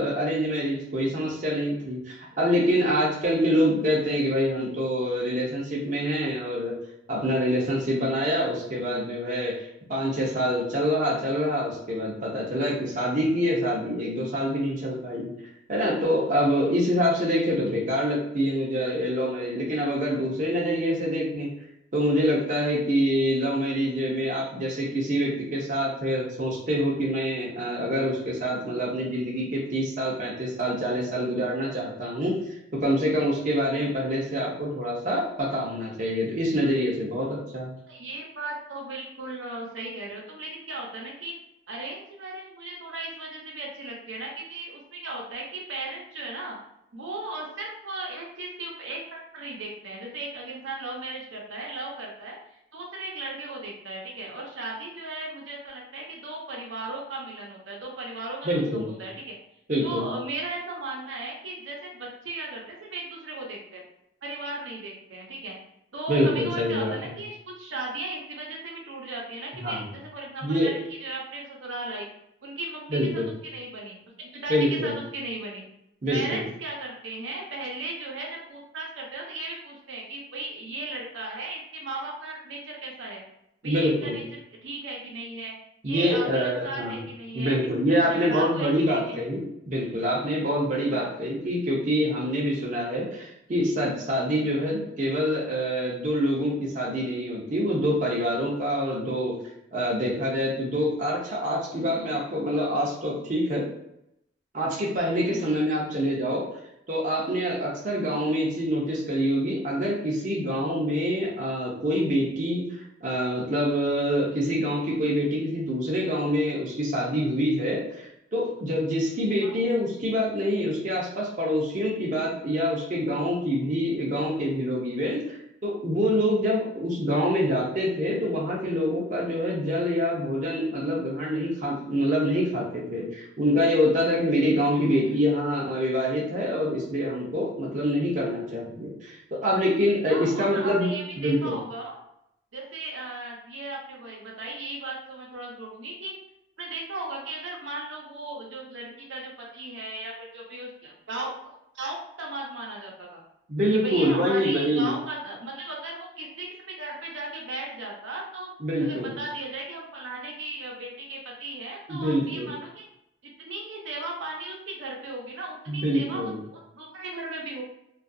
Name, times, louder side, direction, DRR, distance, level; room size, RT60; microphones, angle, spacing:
voice 1, 0.0-6.7 7.1-15.3 15.7-21.5 21.9-32.4 32.8-37.8 58.4-58.9 59.7-60.1 66.1-66.9 69.6-69.8 70.4-70.7 72.9-73.3 74.5-74.9 76.0-76.4 83.6-84.2 85.8-87.0 87.3-99.3 99.7-103.6 104.5-106.4 106.9-112.6 113.0-125.4 125.6-140.9 141.2-141.6 153.5-154.9 158.6-159.1 161.9-162.5 165.7-166.4, equal, 40° right, -4 dB, 0.6 m, -26 dB
voice 2, 37.9-41.3 41.7-46.6 46.9-59.4 59.8-63.8 64.2-65.6 65.9-72.1 72.4-75.6 76.1-83.2 83.6-85.6 85.8-89.2 90.9-91.2 105.2-105.5 108.1-108.3 119.4-119.6 134.7-135.2 140.1-142.0 142.5-146.1 146.6-151.3 151.7-153.2 153.7-158.5 158.8-162.9 163.2-167.6, right 2 dB, 80° right, -1 dB, 0.7 m, -36 dB
2.7 x 2.3 x 2.6 m, 0.79 s
head